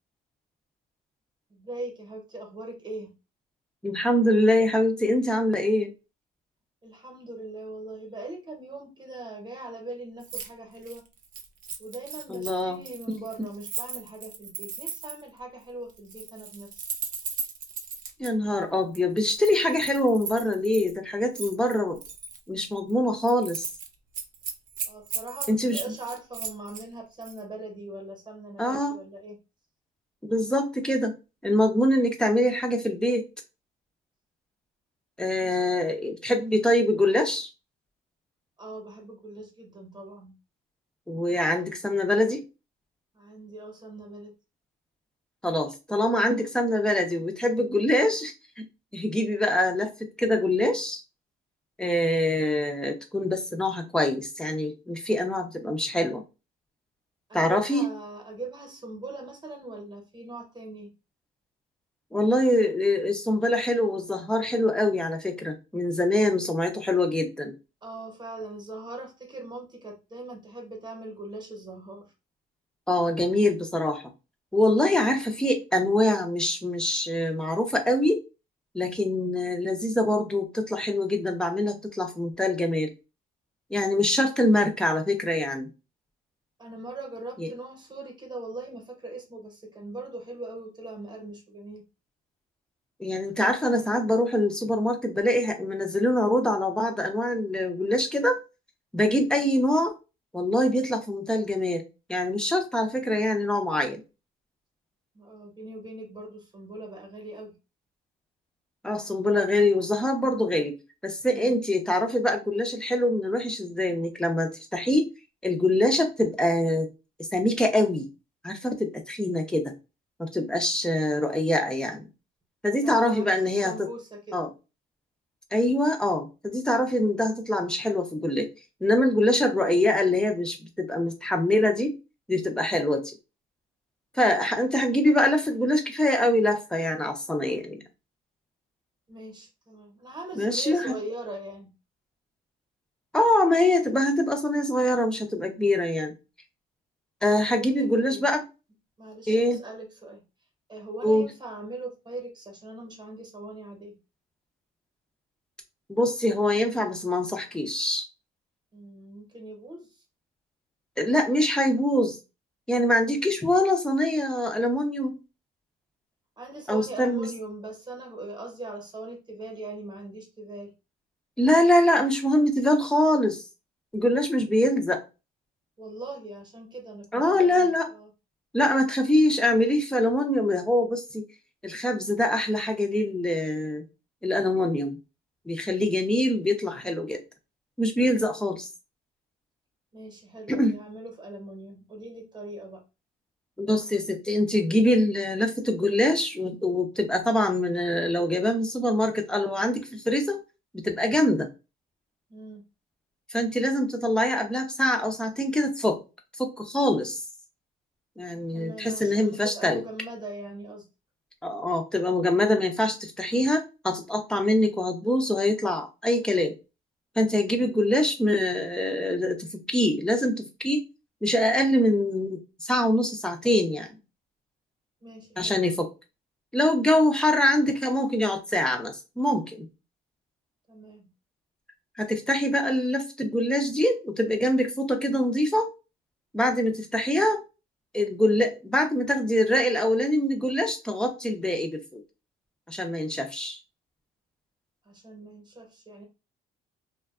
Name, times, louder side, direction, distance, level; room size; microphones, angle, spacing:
voice 1, 1.5-3.1 6.8-11.0 11.8-16.9 24.9-29.4 35.4-35.6 38.6-40.3 43.1-44.3 57.3-60.9 67.8-72.1 86.6-91.8 105.1-107.5 111.2-111.6 122.8-124.5 139.1-141.7 147.3-148.3 149.0-150.2 150.7-154.0 158.7-160.0 166.4-170.7 175.8-178.1 189.9-192.8 202.3-202.6 208.5-210.8 225.0-225.7 230.7-231.1 244.8-246.0, right 2 dB, 25° right, 1.0 m, -40 dB
voice 2, 3.8-5.9 12.3-12.8 18.2-22.0 22.5-23.7 25.5-25.8 28.6-29.0 30.2-31.1 31.4-33.3 35.2-37.5 41.1-42.4 45.4-48.7 48.9-51.0 51.8-56.2 57.3-57.8 62.1-67.5 72.9-74.0 74.5-78.2 78.7-82.9 83.7-85.7 87.4-87.5 93.0-98.4 98.9-99.9 100.3-101.8 102.1-104.0 108.8-110.7 111.0-115.1 115.4-116.9 117.3-118.1 118.4-119.7 120.2-122.1 122.6-123.9 124.3-124.5 125.5-128.5 128.8-131.9 132.3-133.1 134.2-137.8 140.4-141.0 143.1-146.1 147.2-148.4 149.3-149.6 151.0-151.3 155.9-158.0 161.0-162.2 162.7-165.2 166.7-167.3 171.4-173.4 173.9-175.0 177.1-177.9 178.5-181.3 181.6-183.8 184.2-185.0 185.5-187.2 187.8-188.7 190.5-190.8 193.6-200.4 200.7-201.5 203.3-206.0 206.4-207.2 208.2-209.8 211.4-216.5 217.2-220.8 221.2-223.9 225.4-225.9 226.5-229.7 232.0-235.7 236.3-237.4 237.9-242.0 242.7-243.6, left 1 dB, 5° left, 0.6 m, -24 dB
Keys jangling, 10.2-10.5 10.8-15.3 16.0-18.3 18.9-20.9 21.3-22.4 22.8-22.9 23.2-23.9 24.1-26.8 27.2-27.4, right 6 dB, 55° right, 0.6 m, -36 dB
2.5 x 2.2 x 2.4 m
cardioid pair, 110°, 17 cm